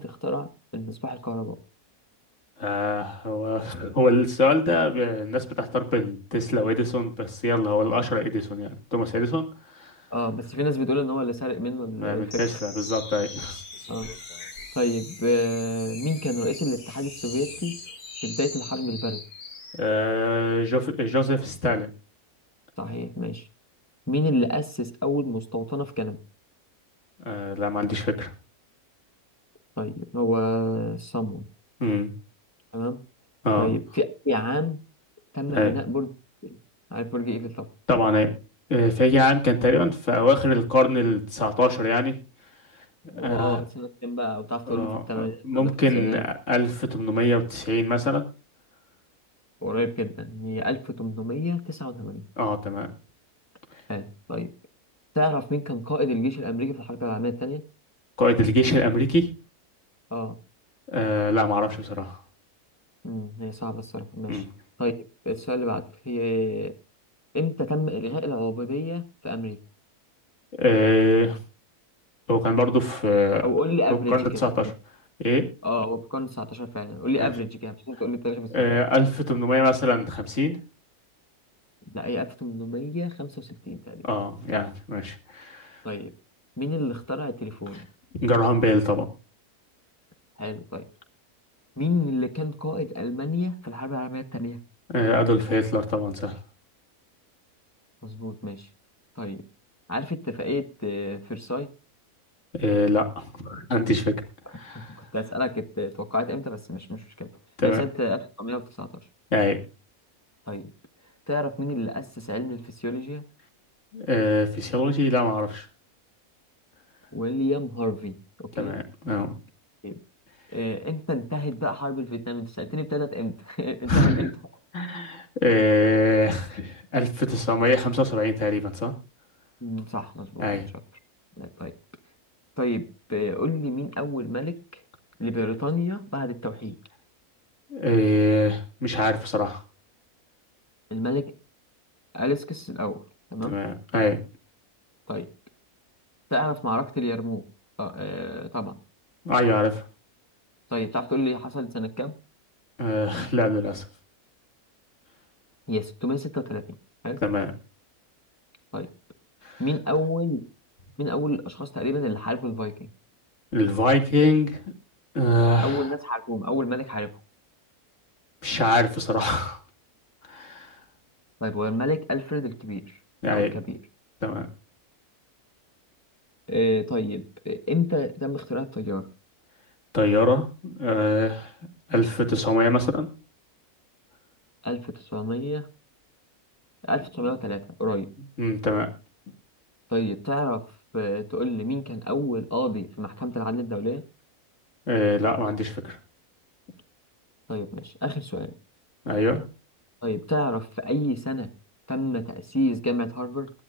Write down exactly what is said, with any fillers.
اخترع المصباح الكهربائي؟ آه هو هو السؤال ده ب- الناس بتحتار بين تسلا وإديسون، بس يلا هو الأشهر إديسون، يعني توماس إديسون. اه، بس في ناس بتقول ان هو اللي سرق منه ال- آه، من الفكرة. تسلا بالظبط، أيوة. اه. طيب، آه، مين كان رئيس الاتحاد السوفيتي في بداية الحرب الباردة؟ آه جوف... جوزيف ستالين. صحيح، ماشي. مين اللي أسس أول مستوطنة في كندا؟ آه لا، ما عنديش فكرة. طيب، هو صمم. امم تمام. اه. طيب، في أي عام تم بناء آه، برج إيفل؟ عارف برج إيفل طبعا. طبعا أيوة. آه، في أي عام كان تقريبا في أواخر القرن التسعتاشر يعني. هو اه آه سنة كام بقى، أو تعرف تقول لي في آه التمانينات ولا ممكن التسعينات؟ ألف وتمنمية وتسعين مثلا. قريب جدا، هي ألف وتمنمية وتسعة وتمانين. اه تمام. حلو. طيب، تعرف مين كان قائد الجيش الأمريكي في الحرب العالمية التانية؟ قائد الجيش الأمريكي. اه. آه لا، معرفش بصراحة. امم هي صعبة الصراحة، ماشي. مم. طيب، السؤال اللي بعده، هي امتى تم إلغاء العبودية في أمريكا؟ آه هو كان برضو في أو قول لي في افريج القرن كده. تسعتاشر. ايه. اه، هو في القرن تسعتاشر فعلا، قول لي ماشي. افريج كده، مش لازم تقول لي التاريخ بالظبط. آه ألف وتمنمية مثلا خمسين. لا، هي ألف وتمنمية وخمسة وستين تقريبا. اه يعني ماشي. طيب، مين اللي اخترع التليفون؟ جراهام بيل طبعا. حلو. طيب، مين اللي كان قائد ألمانيا في الحرب العالمية التانية؟ آه أدولف هتلر طبعا، سهل. مظبوط، ماشي. طيب، عارف اتفاقية آه، فرساي؟ آه لا، ما عنديش فكرة. كنت هسألك ات- اتوقعت امتى، بس مش مش مشكلة. هي سنة تمام. ألف وتسعمية وتسعتاشر. يعني طيب، تعرف مين اللي أسس علم الفسيولوجيا؟ آه فيسيولوجي، لا ما اعرفش. ويليام هارفي. اوكي. تمام اه. طيب، آه، امتى انتهت بقى حرب الفيتنام؟ انت سألتني ابتدت امتى انتهت امتى؟ آه ألف وتسعمية وخمسة وسبعين تقريبا، صح؟ مم، صح، مظبوط، اي. شاطر. لا، طيب. طيب، آه، قول لي مين أول ملك لبريطانيا بعد التوحيد؟ آه مش عارف بصراحة. الملك أليسكس الأول، تمام. تمام اي. طيب، تعرف معركة اليرموك؟ ط- آه، طبعا. ايوه عارف. طيب، تعرف تقول لي حصلت سنة كام؟ آه لا للأسف. هي ستمية وستة وتلاتين. حلو. تمام. طيب، مين أول مين أول الأشخاص تقريبا اللي حاربوا الفايكنج؟ الفايكنج. آه أول ناس حاربوهم، أول ملك حاربهم. مش عارف بصراحة. طيب، هو الملك ألفريد الكبير أو اي. الكبير. تمام. آه طيب، آه، إمتى تم اختراع الطيارة؟ طيارة. آه ألف وتسعمية مثلا. ألف وتسعمية ألف وتسعمية وتلاتة، قريب. مم، تمام. طيب، تعرف آه، تقول لي مين كان أول قاضي في محكمة العدل الدولية؟ آه لا، ما عنديش فكرة. طيب، ماشي، آخر سؤال. ايوه. طيب، تعرف في أي سنة تم تأسيس جامعة هارفارد؟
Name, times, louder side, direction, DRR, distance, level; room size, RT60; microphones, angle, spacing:
voice 1, 0.0-1.6 10.1-12.6 13.9-14.1 14.7-17.7 18.2-19.2 22.8-23.5 24.1-26.2 29.8-31.4 32.7-33.0 33.6-34.8 35.3-36.1 36.4-36.6 36.9-37.7 43.1-46.2 49.6-52.2 53.9-54.5 55.1-57.6 60.1-60.4 63.0-64.4 64.8-66.7 67.3-69.6 73.4-74.7 75.6-78.7 81.9-84.0 85.8-86.1 86.6-87.9 90.4-90.8 91.8-94.6 98.0-98.7 99.2-99.4 99.9-101.7 104.7-107.3 107.6-108.9 110.5-110.7 111.3-113.2 117.1-118.7 119.8-120.0 120.5-124.3 129.6-130.4 131.4-131.7 132.6-134.8 135.2-136.7 140.9-141.3 142.1-143.0 143.3-143.5 145.1-145.3 146.3-147.5 147.8-148.8 150.7-152.1 155.7-156.6 157.0-157.2 158.7-158.9 159.6-160.5 161.0-162.9 165.6-167.2 171.4-173.0 173.3-173.8 176.5-179.1 184.6-185.7 186.8-188.1 189.9-190.6 190.9-194.0 197.5-198.5 200.0-201.5 201.9-203.5, left 1 dB, 10° left, 8 dB, 1.1 m, -28 dB
voice 2, 2.6-9.5 9.8-9.9 12.0-13.6 19.7-21.9 27.2-28.3 31.8-32.1 33.4-33.7 35.5-35.7 37.9-38.3 38.7-42.2 43.2-43.6 44.7-48.2 52.4-52.9 58.2-59.3 60.9-62.2 64.3-64.5 70.6-71.4 72.3-73.4 73.9-74.7 75.2-75.5 77.2-77.3 78.5-80.6 84.0-85.8 88.1-89.1 94.9-96.3 102.5-104.2 104.5-105.0 107.6-107.8 109.3-109.6 113.9-115.7 118.6-119.3 123.9-124.3 124.7-128.9 130.4-130.7 137.7-139.6 143.4-144.2 149.3-149.8 152.8-153.8 157.2-157.5 159.4-159.6 163.5-164.6 165.1-165.9 168.4-169.6 170.3-170.7 173.2-173.5 174.2-174.5 179.9-181.5 181.9-183.1 188.4-188.9 194.9-196.0 199.1-199.4, left 1 dB, 55° left, 7 dB, 2.4 m, -23 dB
sound 1, 12.3-19.9, left 4 dB, 85° left, 2.8 m, -40 dB
21.0 x 13.0 x 2.5 m, 0.31 s
omnidirectional pair, 1.6 m